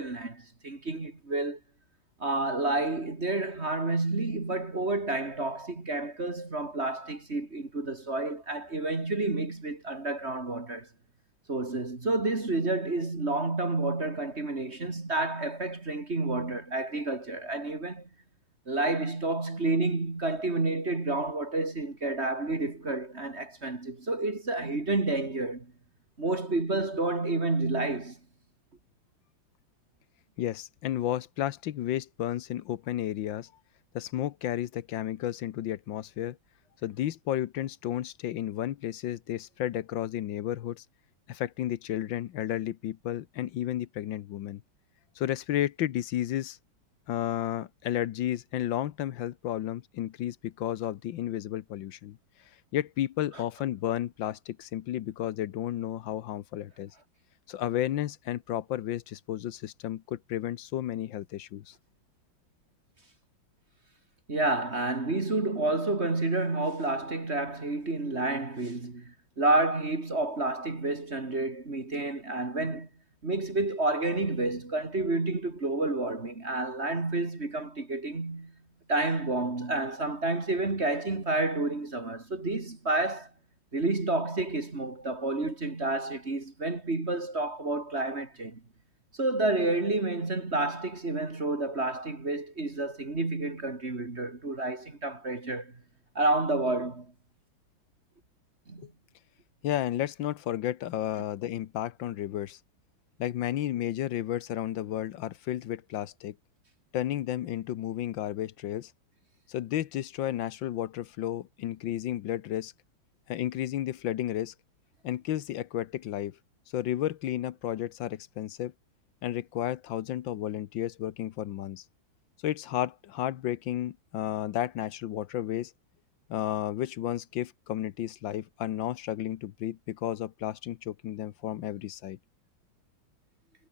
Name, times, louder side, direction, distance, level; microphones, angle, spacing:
voice 1, 0.0-1.6 2.2-10.9 11.5-18.1 18.7-25.7 26.2-28.2 53.3-53.4 64.3-72.9 73.2-78.5 78.9-83.3 83.7-88.6 89.1-95.7 96.1-97.1 98.7-98.9, right 2 dB, 30° right, 2.8 m, -30 dB
voice 2, 30.4-33.5 33.9-36.4 36.8-40.8 41.3-44.6 45.2-46.6 47.1-52.2 52.7-56.9 57.5-61.7 98.8-98.9 99.6-102.6 103.2-106.3 106.9-108.9 109.5-112.7 113.3-114.5 115.0-116.4 116.7-118.7 119.2-121.8 122.4-125.7 126.3-132.2, left 12 dB, 70° left, 1.6 m, -32 dB
omnidirectional pair, 2.2 m